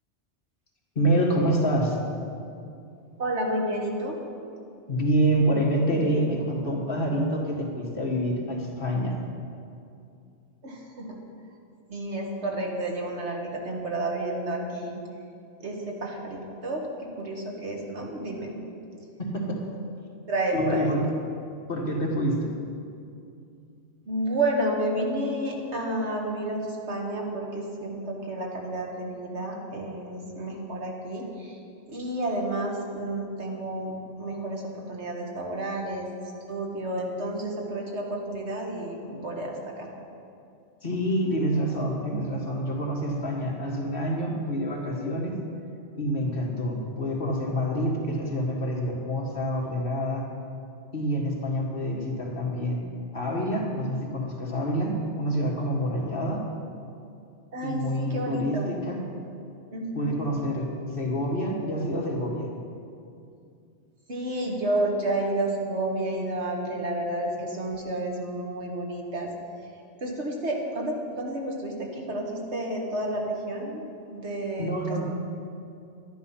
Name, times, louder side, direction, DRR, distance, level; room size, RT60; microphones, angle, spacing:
voice 1, 1.0-2.0 4.9-9.2 19.2-19.6 20.5-21.1 21.7-22.5 40.8-45.4 46.0-50.3 50.9-52.8 53.1-56.4 57.6-59.0 59.9-62.5 74.6-75.0, equal, 50° left, -2 dB, 1.9 m, -27 dB
voice 2, 3.2-4.2 10.6-11.2 11.9-15.0 15.6-18.6 20.3-20.9 24.1-31.6 31.9-36.1 36.5-39.9 57.5-58.7 59.7-60.2 64.1-69.3 70.0-73.8 74.1-75.0, right 1 dB, 70° right, 0 dB, 2.0 m, -31 dB
11.5 x 10.5 x 5.7 m, 2.5 s
omnidirectional pair, 1.2 m